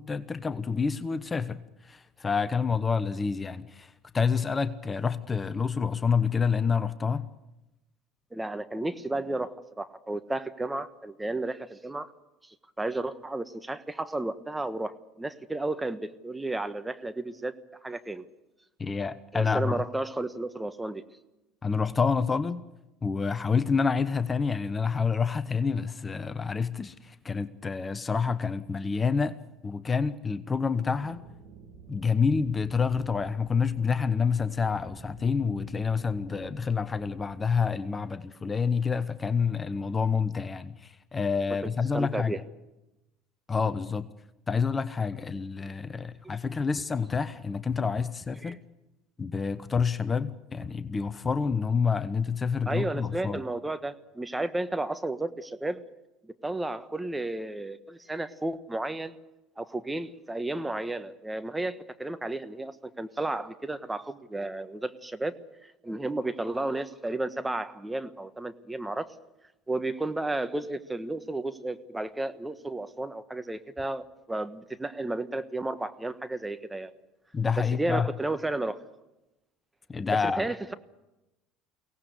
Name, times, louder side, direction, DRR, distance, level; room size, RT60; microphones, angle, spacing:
voice 1, 0.0-7.3 18.8-19.8 21.6-22.6 23.0-29.4 29.6-31.2 31.9-42.4 43.5-44.1 44.5-48.6 49.2-53.4 77.3-78.1 79.9-80.5, left 5 dB, 25° left, 14 dB, 1.0 m, -28 dB
voice 2, 8.3-12.1 12.4-17.5 17.8-18.2 19.3-21.0 41.9-42.4 48.4-48.6 52.7-55.8 56.2-59.1 59.6-65.3 65.6-69.1 69.7-76.9 77.8-78.8 80.2-80.7, right 2 dB, 10° right, 11 dB, 1.4 m, -33 dB
sound 1, 31.0-37.6, right 6 dB, 85° right, 6.3 m, -50 dB
23.0 x 18.0 x 8.2 m, 0.97 s
hypercardioid pair, 75°, 0 cm